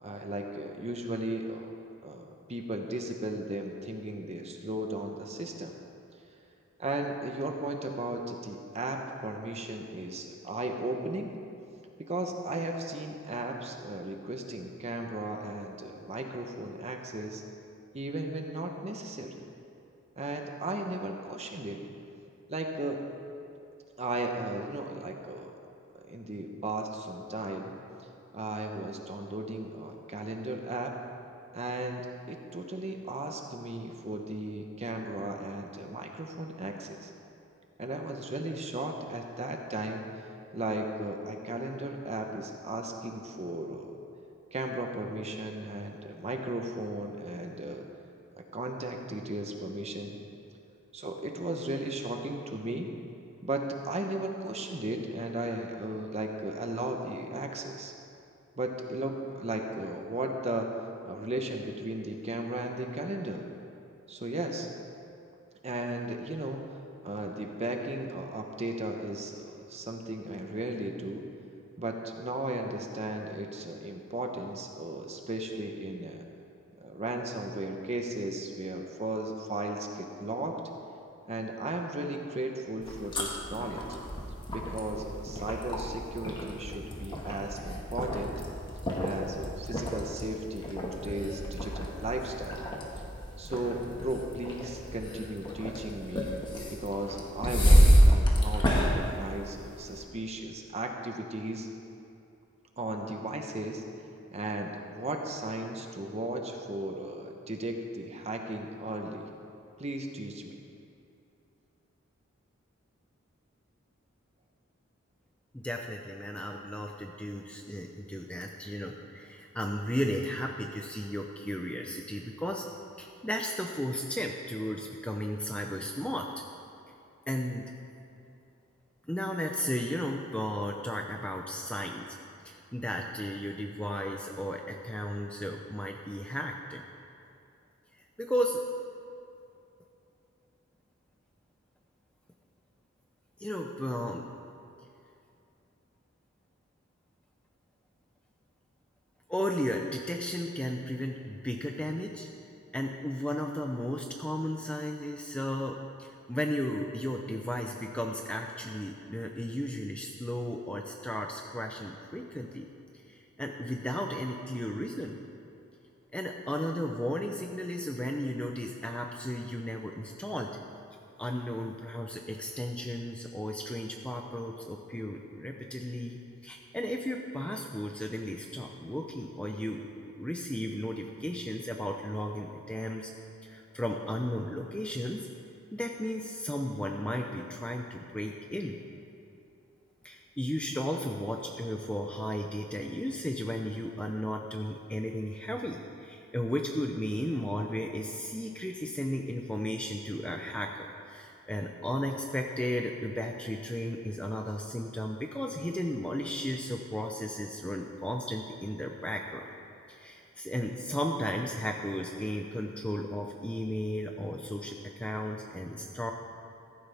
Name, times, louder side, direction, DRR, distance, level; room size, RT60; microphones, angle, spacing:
voice 1, 0.0-1.7 2.0-5.7 6.8-11.3 12.1-17.4 17.9-19.4 20.2-21.8 22.5-23.0 24.0-25.5 26.1-27.8 28.3-30.9 31.5-37.1 37.8-40.0 40.5-43.9 44.5-47.8 48.5-50.2 50.9-52.9 53.4-57.9 58.6-60.7 61.0-63.4 64.1-64.7 65.6-66.6 67.0-71.2 71.8-76.2 76.8-80.6 81.3-83.8 84.5-88.4 89.0-92.6 93.4-96.3 96.7-101.7 102.8-103.8 104.3-109.3 109.8-110.5, right 1 dB, 35° right, 3 dB, 0.9 m, -36 dB
drinking a glass of water, 82.8-100.0, equal, 25° left, 1.7 m, -29 dB
voice 2, 115.5-122.7 123.0-126.3 127.3-127.7 129.1-132.1 132.4-136.8 138.2-138.6 143.4-144.3 149.3-152.3 152.7-162.7 163.1-165.2 166.1-170.5 171.2-179.9 180.2-183.1 183.4-185.3 185.7-188.8 190.0-209.4 209.9-216.1, equal, 5° left, 1 dB, 0.7 m, -34 dB
15.5 x 15.0 x 3.5 m, 2.6 s
head